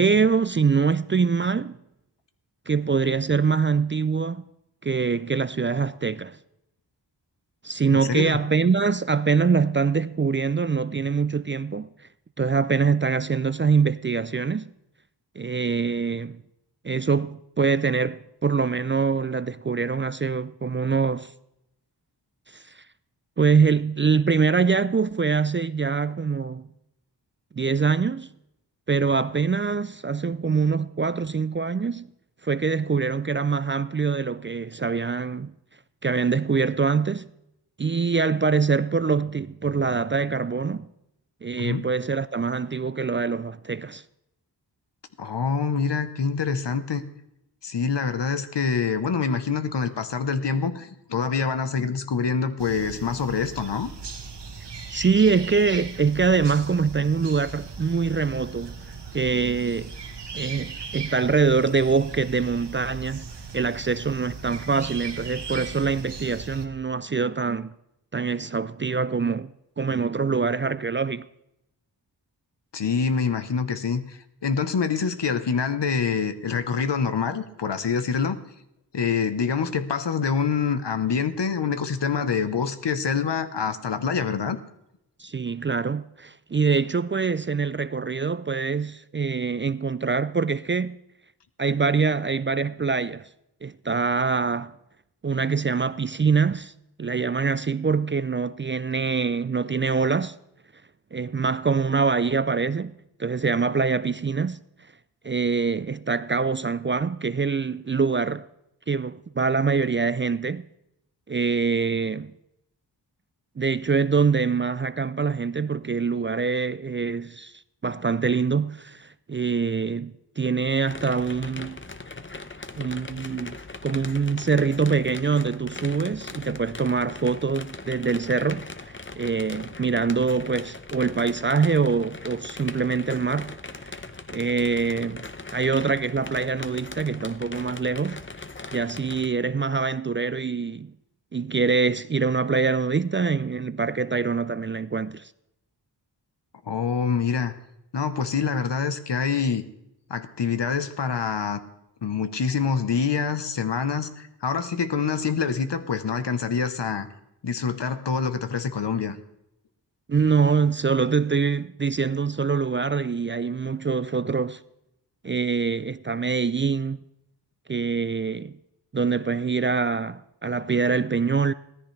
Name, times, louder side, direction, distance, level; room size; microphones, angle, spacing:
voice 1, 0.0-1.8 2.7-4.4 4.8-6.4 7.6-11.9 12.4-14.7 15.4-16.4 16.8-21.3 22.5-22.8 23.4-26.7 27.5-28.3 28.9-32.1 32.4-35.5 36.0-37.3 37.8-40.9 41.4-44.0 54.9-58.8 59.1-59.9 60.3-63.3 63.5-67.7 68.1-71.3 85.2-91.0 91.6-93.3 93.6-94.7 95.2-96.7 97.0-100.4 101.1-102.9 103.2-104.6 105.2-108.5 108.9-110.6 111.3-112.3 113.6-117.5 117.8-121.8 122.8-123.6 123.8-133.9 134.3-135.2 135.5-138.2 138.7-140.9 141.3-145.3 160.1-164.6 165.2-167.0 167.7-168.5 168.9-171.5, right 5 dB, 30° right, 0.4 m, -24 dB
voice 2, 7.9-8.4 41.5-41.8 45.2-47.0 47.6-53.9 72.7-78.4 78.9-84.6 146.7-147.5 147.9-149.6 150.1-151.6 152.0-157.1 157.4-159.2, left 6 dB, 75° left, 1.0 m, -26 dB
sound 1, 52.6-66.7, right 5 dB, 70° right, 1.3 m, -38 dB
sound 2, 120.9-139.3, left 3 dB, 25° left, 0.9 m, -40 dB
16.0 x 13.5 x 3.3 m
cardioid pair, 45°, 43 cm